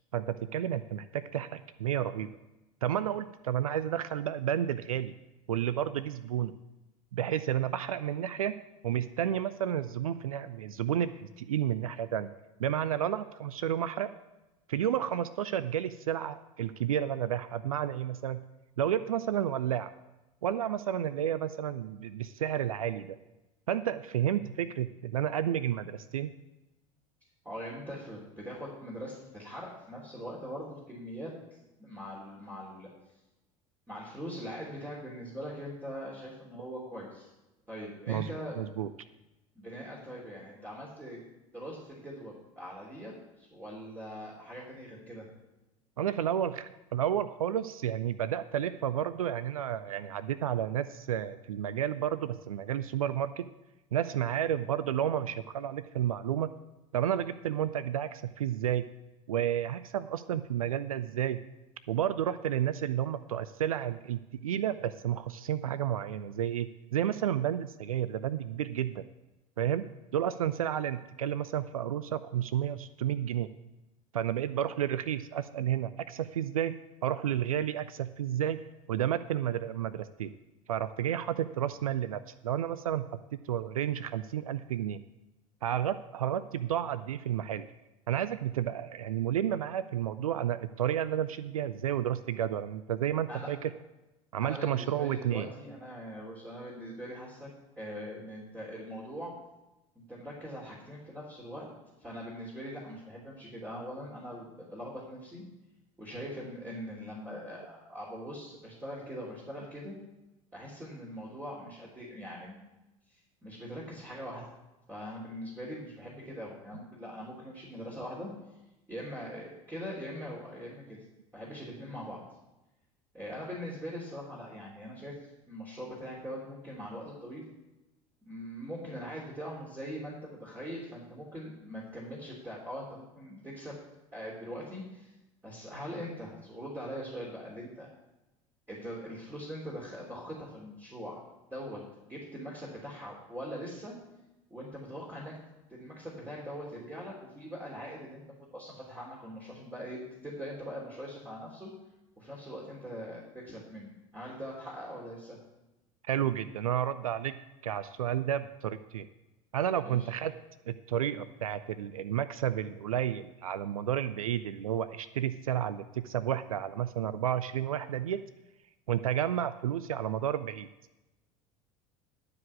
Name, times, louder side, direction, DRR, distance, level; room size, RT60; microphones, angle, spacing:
voice 1, 0.1-2.3 2.8-5.1 5.5-6.6 7.1-8.6 8.8-12.3 12.6-14.1 14.7-18.4 18.8-19.9 20.4-23.2 23.7-26.3 38.1-38.3 38.6-38.9 46.0-53.5 53.9-56.5 56.9-58.9 59.3-61.4 61.9-69.1 69.6-69.8 70.1-73.5 74.1-76.7 77.0-78.6 78.9-80.3 80.7-85.0 85.6-87.7 88.1-93.7 94.3-95.5 156.0-157.4 157.6-159.1 159.5-160.3 160.7-168.2 168.9-170.7, right 10 dB, 75° right, 14 dB, 0.4 m, -31 dB
voice 2, 27.4-32.9 33.9-37.3 37.7-38.6 39.5-41.2 41.5-45.3 93.3-93.5 94.4-97.5 97.8-99.3 99.9-101.7 102.0-105.4 106.0-110.0 110.5-112.7 113.1-114.4 114.9-118.3 118.9-121.0 121.3-122.2 123.1-127.5 128.2-133.8 134.1-135.1 135.4-137.9 138.7-141.2 141.5-144.0 144.5-145.4 145.7-151.7 152.2-155.4 159.8-160.1, equal, 10° right, -7 dB, 3.3 m, -42 dB
12.0 x 4.9 x 8.3 m, 0.99 s
figure-of-eight pair, 70°, 18 cm